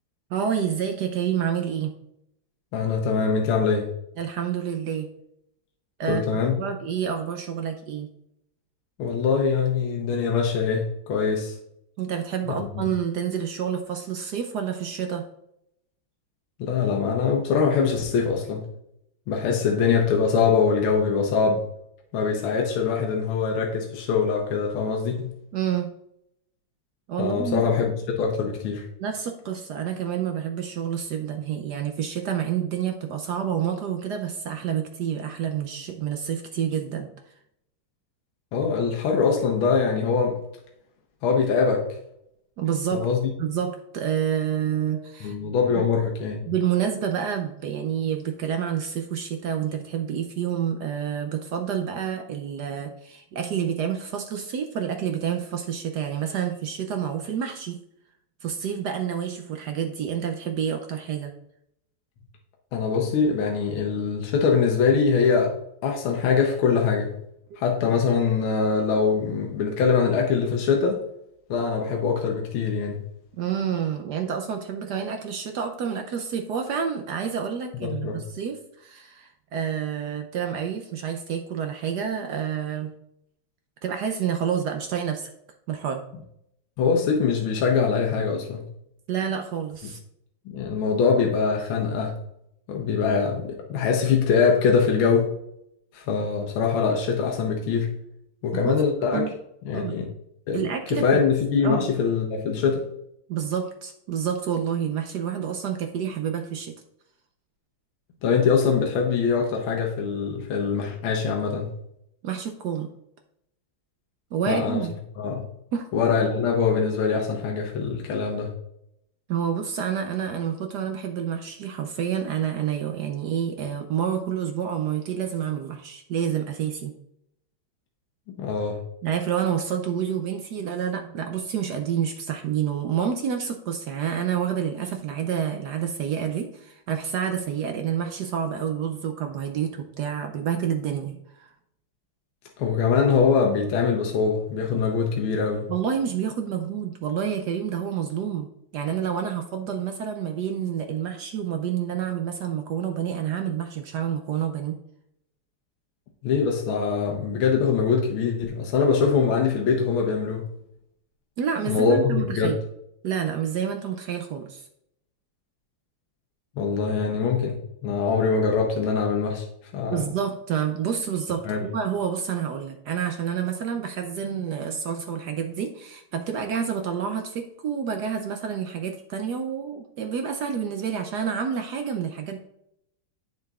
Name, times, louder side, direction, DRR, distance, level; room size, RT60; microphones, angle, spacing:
voice 1, 0.3-1.9 4.2-5.1 6.0-6.2 6.6-8.1 12.0-15.3 25.5-25.9 27.1-27.6 29.0-37.1 42.6-43.1 43.4-45.3 45.7-45.8 46.5-57.8 58.4-61.3 73.4-82.9 83.8-85.3 85.7-86.0 89.1-90.0 98.5-98.8 99.1-99.3 99.7-100.0 100.5-101.0 101.6-101.9 103.3-106.8 112.2-112.9 114.3-115.0 115.7-115.9 119.3-126.9 129.0-141.5 145.7-148.5 148.7-154.8 161.4-162.6 163.0-164.6 169.9-182.4, right 8 dB, 70° right, 5 dB, 1.0 m, -28 dB
voice 2, 2.7-3.9 6.1-6.6 9.0-11.6 12.8-12.9 16.6-18.7 19.3-21.6 22.1-25.3 27.2-27.9 28.2-28.9 38.5-40.4 41.2-42.0 42.9-43.3 45.2-46.5 62.7-67.1 67.6-71.0 71.5-73.0 77.8-78.2 86.8-88.6 90.5-92.2 92.7-95.3 95.9-97.9 98.4-99.2 99.6-100.1 100.5-102.9 108.2-111.7 114.5-114.8 115.2-115.5 115.9-118.5 128.4-128.8 142.6-145.7 156.2-160.5 161.7-162.5 166.6-167.6 167.8-169.4 169.7-170.0 171.4-171.6, left 5 dB, 80° left, 0 dB, 1.7 m, -23 dB
9.0 x 6.6 x 2.4 m, 0.77 s
omnidirectional pair, 2.2 m